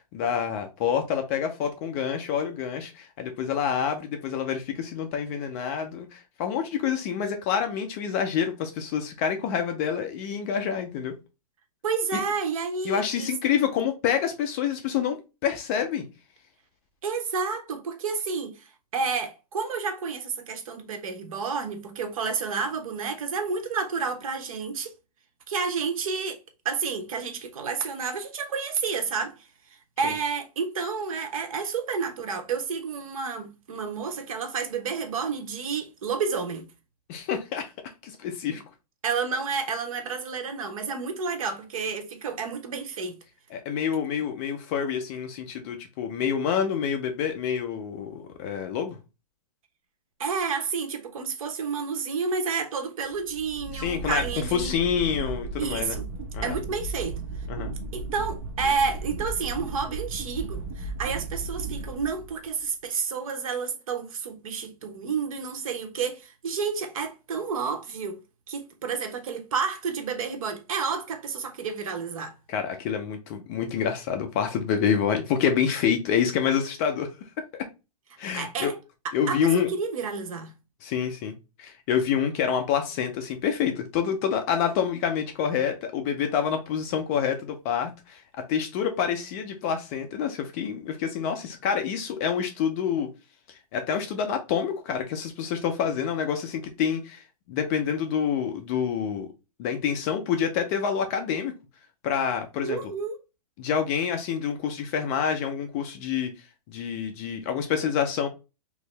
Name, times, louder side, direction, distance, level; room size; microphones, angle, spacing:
voice 1, 0.1-11.1 12.1-12.2 12.8-16.0 30.0-30.2 37.1-37.7 38.0-38.6 43.5-49.0 53.7-54.2 54.5-56.0 56.3-56.5 57.5-57.7 72.5-77.1 77.5-77.6 78.2-78.7 79.1-79.7 80.8-81.3 81.6-88.2 88.5-93.1 93.7-99.3 99.6-101.5 102.0-102.8 103.6-106.3 106.7-108.3, left 8 dB, 25° left, 0.4 m, -27 dB
voice 2, 11.8-13.3 17.0-24.9 25.5-29.5 30.0-36.7 39.0-43.2 50.2-54.8 55.6-56.1 56.4-57.2 57.9-72.3 78.3-78.7 79.3-80.5 102.6-103.2, right 5 dB, 60° right, 0.9 m, -30 dB
sound 1, 53.1-62.6, right 3 dB, 30° right, 0.8 m, -35 dB
2.9 x 2.7 x 3.2 m
hypercardioid pair, 150°, 20 cm